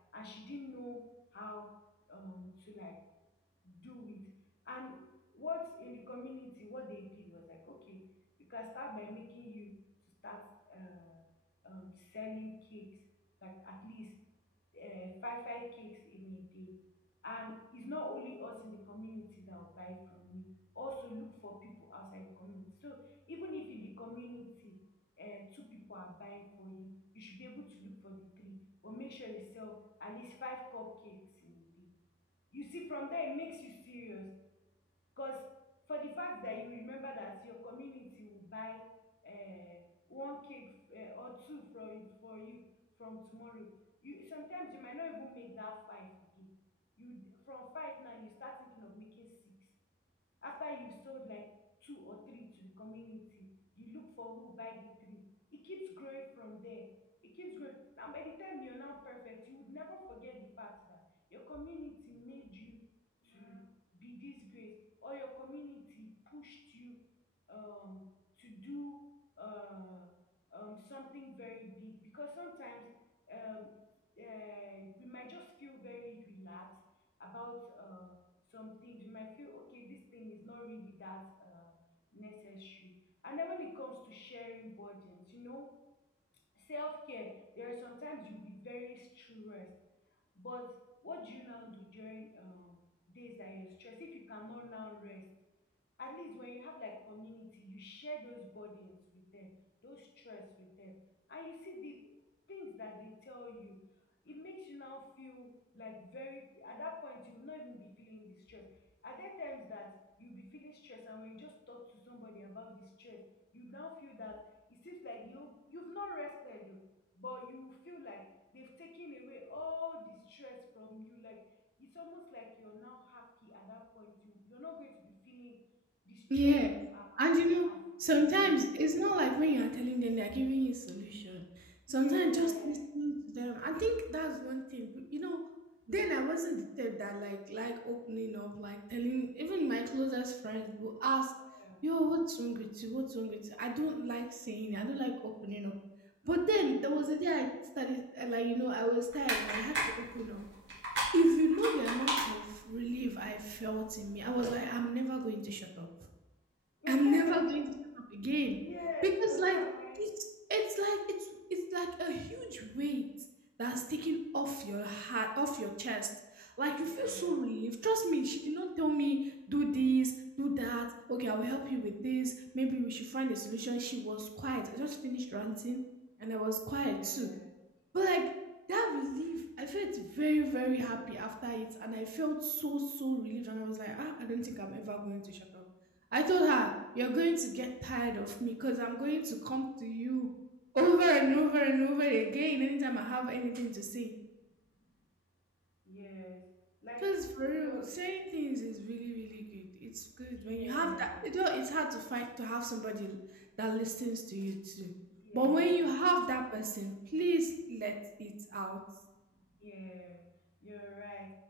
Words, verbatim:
and she didn't know how um, to like do it. And what in the community, what they did was like, okay, we can start by making you to start uh, um, selling cakes, like at least uh, five five cakes in a day. And it's not only us in the community that will buy from you. Also look for people outside the community. So even if in the community uh, two people are buying for you, you should be able to look for the three, but make sure you sell at least five cupcakes in a day. You see, from there it makes you serious. Because for the fact that you remember that your community will buy uh, one cake uh, or two for, for you from tomorrow, you sometimes you might not even make that five again. You from five now you start thinking of making six. After you sold like two or three to the community, you look for who buy the three. It keeps growing from there. It keeps growing. Now by the time you're now perfect, you would never forget the fact that your community made you to be this great, or your community pushed you um, to do uh, um, something very big. Because sometimes um, uh, we might just feel very relaxed about uh, some things. You might feel, okay, this thing is not really that uh, necessary. And then when it comes to sharing burdens, you know, self-care, there are sometimes you'll be very stressed. But what do you now do during um, days that you're stressed? If you cannot now rest, at least when you have like community, you share those burdens with them, those stress with them, and you see the things that they tell you. It makes you now feel like very, at that point you will not even be feeling the stress. Are there times that you'll be feeling stressed, and when you just talk to somebody about the stress, you now feel that it seems like you you've not rested, but you feel like they've taken away all the stress from you. Like it's almost like you're now happy at that point. You you're not going to be feeling the stress Yeah. And you know, sometimes it's not like when you are telling them they are giving you solution. Sometimes just Yes. listening to them. I think that's one thing. You know, then I wasn't the type that like like opening up, like telling even my closest friends will ask, Yeah. yo, what's wrong with you? What's wrong with you? I don't like saying it. I don't like opening up. But then there was a day I started uh, like you know, I was tired. I had to open up. If you know the amount of relief I felt in me, I was like, I'm never going to shut up. I'm never going to shut up again. Yes, Because like exactly. it's it's like it's it's like a huge weight that's taken off your heart, off your chest. Like you feel so Yes. relieved. Trust me, she did not tell me do this, do that. Okay, I will help you with this. Maybe we should find a solution. She was quiet. I just finished ranting and I was quiet too. Yes. But like that relief, I felt very, very happy after it, and I felt so, so relieved. And I was like, ah, I don't think I'm ever going to shut up. I told her, you're going to get tired of me because I'm going to come to you over and over and over again anytime I have anything to say. Yes. Like Because for real, you're saying things is really, really good. It's good when you have that. You yes. know, it's hard to find to have somebody that listens to you too. But when you Yes. have that person, please let it out. Yeah, you're right.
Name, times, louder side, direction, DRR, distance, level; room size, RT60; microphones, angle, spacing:
voice 1, 0.1-1.0 1.3-1.7 2.1-3.0 3.6-4.2 4.7-8.0 8.5-9.7 10.2-10.4 10.7-11.2 11.6-12.9 13.4-14.1 14.7-16.7 17.2-20.5 20.8-23.0 23.3-24.7 25.2-28.5 28.8-31.9 32.5-34.3 35.2-35.4 35.9-38.8 39.2-39.8 40.1-42.6 43.0-43.7 44.0-46.1 46.4-46.5 47.0-47.2 47.5-49.3 50.4-51.4 51.8-53.4 53.8-55.2 55.5-56.8 57.4-61.0 61.3-62.8 63.3-63.6 64.0-64.7 65.0-66.9 67.5-68.0 68.4-69.0 69.4-70.1 70.5-72.8 73.3-73.7 74.2-76.7 77.2-78.1 78.5-81.7 82.1-82.9 83.2-85.7 86.7-89.7 90.4-90.7 91.0-92.8 93.2-95.2 96.0-99.5 99.8-100.9 101.3-102.0 102.5-103.8 104.3-108.7 109.0-109.9 110.2-111.8 112.1-113.2 113.5-114.4 114.8-116.8 117.2-118.2 118.5-121.4 121.8-124.9 125.3-125.5 126.1-127.3 127.6-127.8 128.2-128.5 132.0-132.8 141.5-141.8 146.6-147.0 156.8-157.8 158.6-160.0 166.8-167.4 176.8-177.5 195.9-196.4 196.8-197.1 197.5-197.9 200.4-201.3 205.2-205.9 209.6-210.2 210.6-211.3, left 2 dB, 60° left, 3 dB, 1.0 m, -47 dB
voice 2, 126.3-126.7 127.2-127.7 128.0-135.4 135.9-141.3 141.8-145.7 146.2-147.5 147.8-150.4 151.1-155.9 156.9-157.7 158.1-158.6 159.2-159.6 160.0-160.1 160.5-161.0 161.5-163.1 163.6-166.1 166.4-170.1 170.4-175.8 176.2-177.3 177.9-178.2 178.7-185.6 186.1-190.3 190.7-194.1 197.0-203.2 203.6-204.9 205.3-207.9 208.2-208.8, right 1 dB, 50° right, 5 dB, 0.8 m, -33 dB
sound 1, 149.0-154.5, right 1 dB, 75° right, 2.1 m, -38 dB
6.8 x 5.3 x 3.4 m, 1.0 s
head